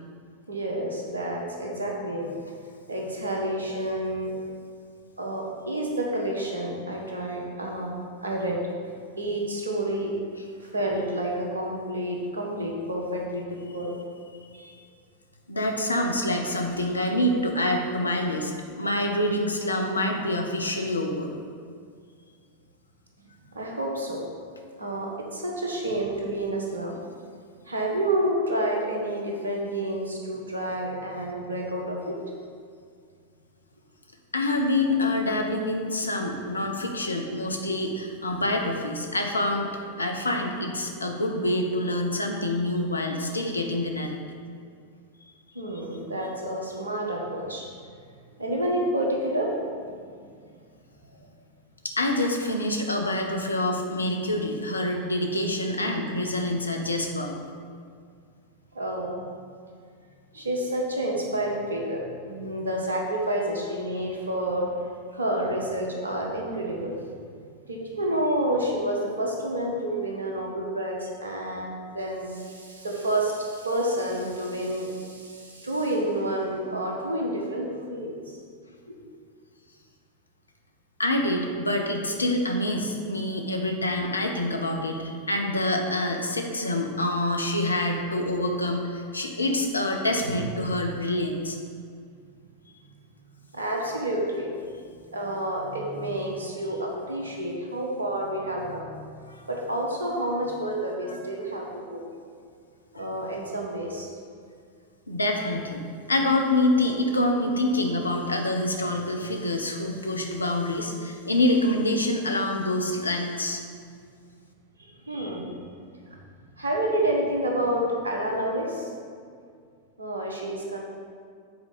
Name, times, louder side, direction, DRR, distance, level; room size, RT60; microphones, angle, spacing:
voice 1, 0.5-2.3 2.9-4.3 5.2-7.9 8.2-8.6 9.2-10.1 10.6-14.0 14.5-14.8 23.5-24.2 24.8-27.0 27.7-32.2 45.5-47.7 48.4-49.5 58.7-59.2 60.3-64.9 65.1-67.1 67.7-78.2 78.9-79.0 93.5-94.5 95.1-99.0 99.5-102.0 102.9-104.1 114.8-115.6 116.1-116.2 116.6-118.9 120.0-120.8, right 1 dB, 75° right, 0 dB, 1.2 m, -29 dB
voice 2, 15.5-18.5 18.8-21.3 34.3-44.2 51.8-57.4 81.0-91.6 99.3-99.5 101.1-101.2 102.9-103.1 105.1-105.8 106.1-113.8, left 1 dB, 80° left, 3 dB, 0.8 m, -26 dB
7.6 x 4.7 x 4.1 m, 2.1 s
figure-of-eight pair, 90°, 0 cm